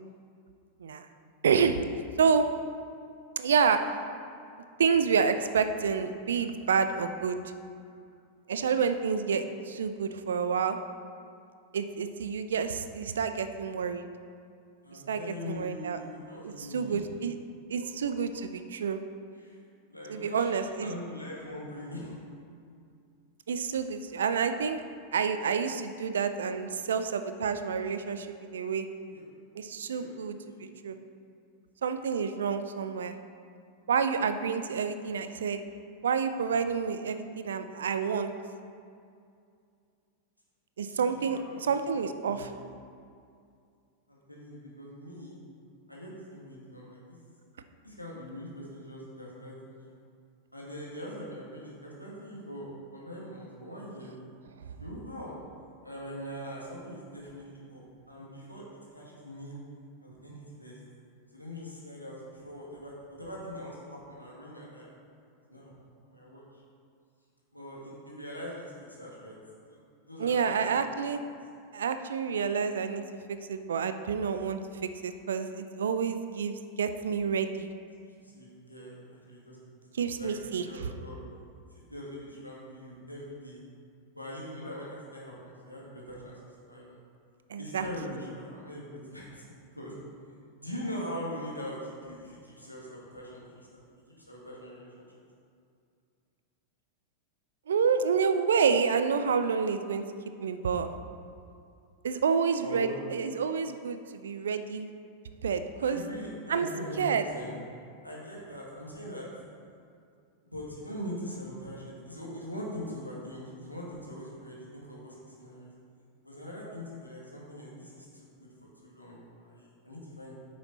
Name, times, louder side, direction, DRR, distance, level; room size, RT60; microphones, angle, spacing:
voice 1, 1.4-1.8 2.2-2.5 3.4-3.8 4.8-7.4 8.5-10.8 11.7-14.0 14.9-16.0 16.4-17.3 17.7-19.0 20.1-20.9 23.5-24.8 25.1-28.9 29.5-31.0 31.8-33.2 33.9-35.6 36.0-38.3 40.8-42.5 70.2-71.2 71.7-73.0 73.5-74.6 75.0-77.7 79.9-80.9 87.5-87.9 97.7-100.0 100.4-100.9 102.0-104.9 105.4-106.0 106.5-106.7 107.0-107.3, right 6 dB, 65° right, 9 dB, 0.4 m, -28 dB
voice 2, 14.8-17.0 19.3-19.6 19.9-22.2 29.1-29.2 29.9-30.1 30.5-30.6 40.8-41.9 42.2-42.5 44.1-45.4 45.9-47.0 47.8-49.9 50.5-54.2 54.8-55.3 55.8-57.8 58.1-58.6 58.9-59.5 60.0-60.8 61.3-64.9 65.5-65.7 66.0-66.6 67.5-69.3 69.7-69.8 70.1-70.6 78.2-79.0 79.3-79.6 80.2-80.3 80.6-81.2 81.7-83.6 84.1-86.4 86.7-87.0 87.6-90.0 90.5-93.7 94.2-95.1 102.6-103.0 105.8-107.5 108.0-109.3 110.4-115.7 116.2-120.3, equal, 90° left, -5 dB, 1.9 m, -42 dB
8.8 x 6.3 x 4.1 m, 2.4 s
figure-of-eight pair, 90°, 0 cm